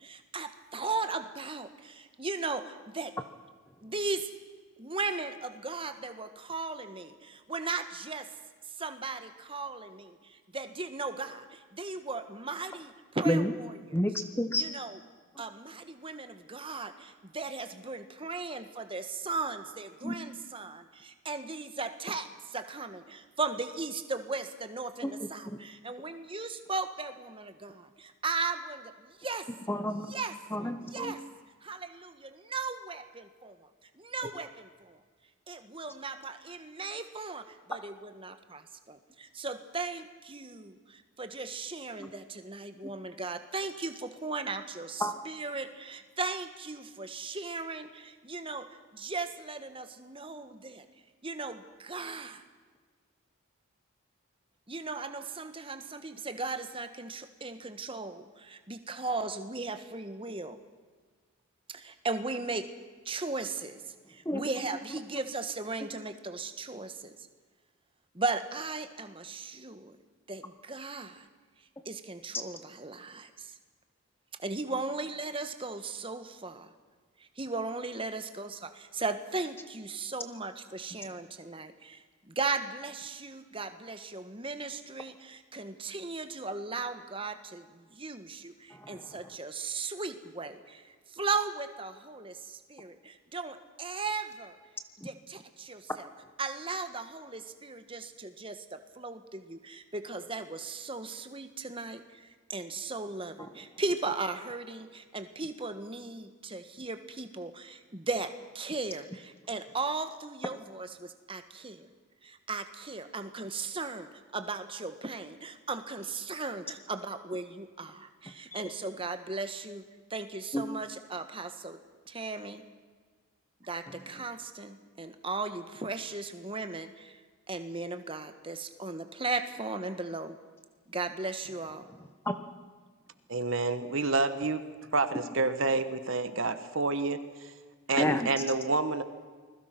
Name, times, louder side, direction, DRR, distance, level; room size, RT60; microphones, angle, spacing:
voice 1, 0.0-3.1 3.8-4.3 4.8-8.4 8.6-14.0 14.5-15.0 15.4-29.5 30.1-30.3 30.9-31.2 31.6-35.0 35.5-50.9 51.2-52.4 54.7-60.6 61.7-62.7 63.0-67.3 68.1-69.9 70.3-71.2 71.8-73.6 74.4-76.7 77.2-78.6 78.9-94.6 95.0-96.1 96.4-111.9 112.2-119.8 120.1-121.8 122.1-122.6 123.7-127.2 127.5-130.4 130.9-131.9, right 3 dB, 25° right, 9 dB, 1.4 m, -37 dB
voice 2, 13.9-14.6 20.0-20.1 25.0-25.1 25.4-25.6 29.7-30.1 30.5-31.1 45.0-45.1 64.2-64.4 88.7-89.1 95.9-96.0 118.5-118.6 120.5-120.6 132.2-132.4 138.0-138.3, left 1 dB, 10° left, 8 dB, 1.3 m, -29 dB
voice 3, 133.3-134.6 134.9-137.2 137.9-139.0, right 3 dB, 65° right, 11 dB, 1.4 m, -28 dB
29.0 x 21.0 x 6.0 m, 1.5 s
head